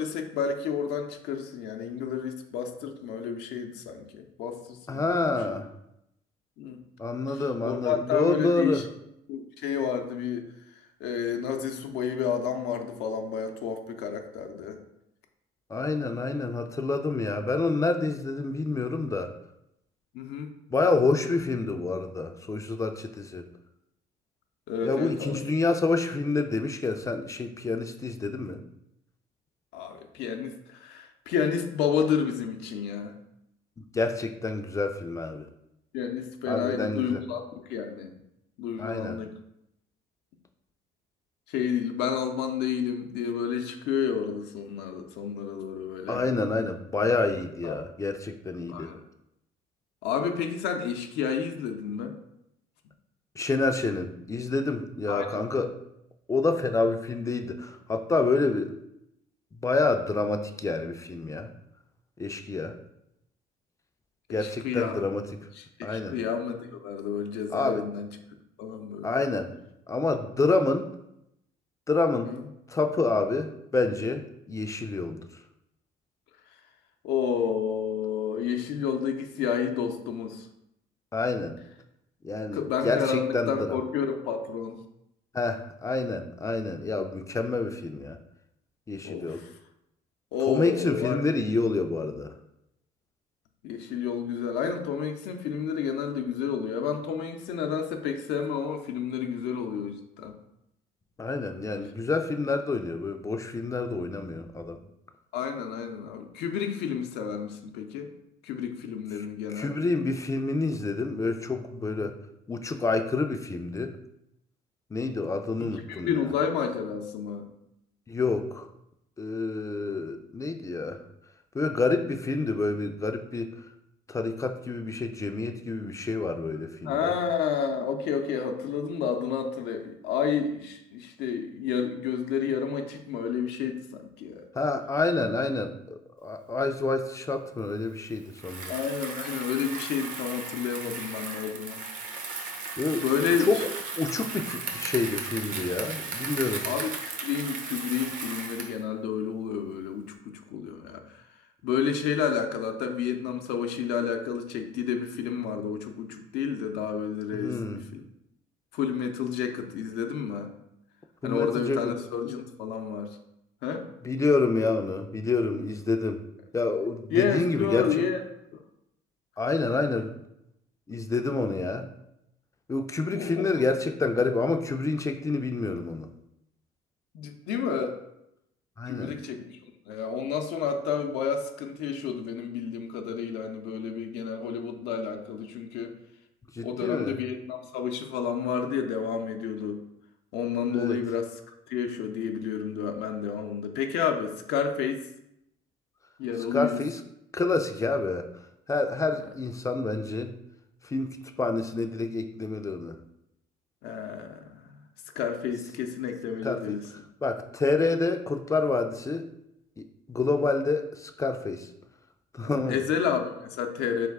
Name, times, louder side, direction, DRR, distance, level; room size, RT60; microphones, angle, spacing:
voice 1, 0.0-5.1 5.5-5.6 6.6-6.8 7.3-8.9 9.3-10.5 11.0-14.8 20.1-20.5 24.7-25.4 29.7-33.2 35.9-37.4 37.7-38.2 38.6-39.3 41.5-46.2 47.6-47.8 48.7-49.0 50.0-52.1 55.1-55.4 64.3-65.0 65.6-68.1 68.6-69.2 72.2-72.4 77.0-80.5 82.5-84.8 89.0-89.5 90.3-91.2 93.6-100.4 105.3-108.1 108.4-109.7 115.9-117.5 126.8-134.4 138.7-141.8 143.0-143.6 146.6-151.2 151.6-158.0 158.7-160.5 161.2-163.2 163.6-163.9 167.1-168.2 168.5-168.6 173.1-173.4 177.1-178.0 178.9-179.6 179.9-186.0 186.6-189.8 190.3-191.3 191.7-195.1 196.2-196.8 203.8-204.8 205.2-206.8 212.4-214.1, left 7 dB, 85° left, 5 dB, 0.5 m, -30 dB
voice 2, 4.9-5.7 7.0-8.8 15.7-19.3 20.7-23.5 24.8-28.6 33.9-35.5 36.5-37.2 38.8-39.2 46.1-48.9 53.4-55.7 56.3-58.8 59.6-61.5 62.2-62.7 64.3-65.2 65.8-66.2 67.5-67.8 69.0-69.5 69.9-70.9 71.9-72.3 72.7-75.2 81.1-81.6 82.2-83.8 85.3-88.2 88.9-89.5 90.5-92.3 101.2-104.8 109.2-112.1 112.5-114.0 114.9-116.3 118.1-118.7 119.2-121.0 121.5-123.6 124.1-127.1 134.6-138.7 142.8-143.0 143.4-143.6 144.0-146.7 157.3-157.8 161.2-161.9 164.0-166.2 166.5-168.0 169.4-170.1 170.9-171.9 172.7-176.1 178.8-179.1 186.5-187.2 190.7-191.0 196.5-197.0 197.3-198.3 198.7-200.3 200.8-203.0 206.4-206.8 207.2-209.3 209.8-209.9 210.1-211.7 212.3-212.8, left 3 dB, 20° left, 7 dB, 0.3 m, -28 dB
Bicycle, 138.3-148.8, right 4 dB, 55° right, 0.8 m, -36 dB
3.8 x 3.2 x 3.5 m, 0.80 s
cardioid pair, 110°, 17 cm